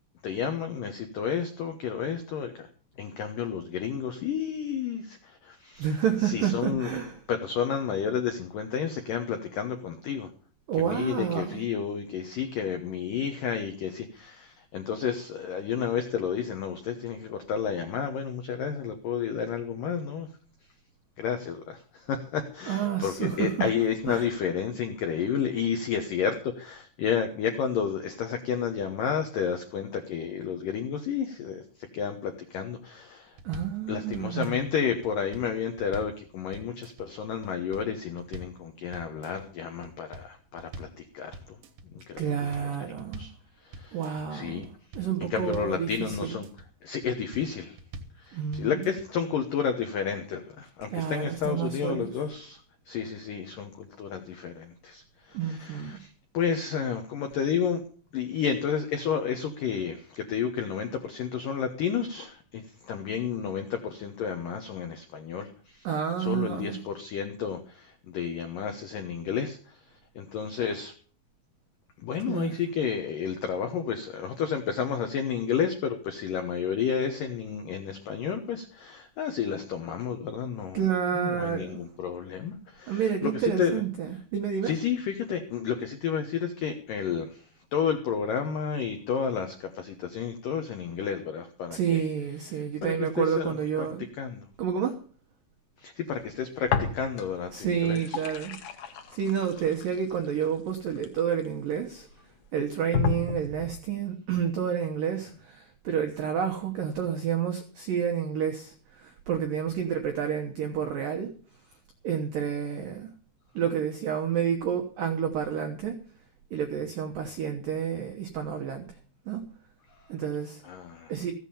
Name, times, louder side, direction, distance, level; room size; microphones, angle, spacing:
voice 1, 0.2-2.7 3.0-5.9 6.2-7.0 7.3-10.3 10.7-20.3 21.2-33.4 33.9-41.6 41.9-42.7 43.2-43.3 43.6-44.7 45.2-46.5 46.8-47.8 48.2-57.8 58.1-65.9 66.2-70.9 72.0-80.9 81.1-83.8 84.6-92.0 92.6-93.9 94.2-94.5 95.8-98.2 119.9-120.1 120.6-121.1, left 7 dB, 85° left, 1.9 m, -31 dB
voice 2, 5.8-7.2 10.7-11.6 22.7-23.5 24.1-24.3 33.4-34.6 42.2-43.2 43.9-44.7 45.0-46.4 48.3-48.9 50.9-52.1 55.3-56.0 65.8-66.8 72.3-72.5 80.7-81.8 82.9-84.7 91.7-94.1 94.6-95.0 97.5-98.6 99.1-102.1 102.5-111.3 112.0-113.1 113.5-116.0 116.5-118.9 119.3-119.5 120.1-120.6 121.1-121.3, right 8 dB, 85° right, 1.9 m, -29 dB
sound 1, 33.4-33.8 34.1-34.7 35.0-36.2 36.5-37.1 37.4-37.9 38.2-38.6 38.9-39.5 39.8-41.0 41.3-41.9 42.2-43.4 43.7-44.3 44.6-45.8 46.1-46.7 47.0-47.5 47.8-48.2 48.5-49.1, right 2 dB, 70° right, 2.0 m, -44 dB
sound 2, 96.7-97.5 97.8-101.7 102.3-102.4 102.9-103.8, left 7 dB, 65° left, 2.3 m, -32 dB
15.0 x 8.1 x 7.0 m
omnidirectional pair, 5.7 m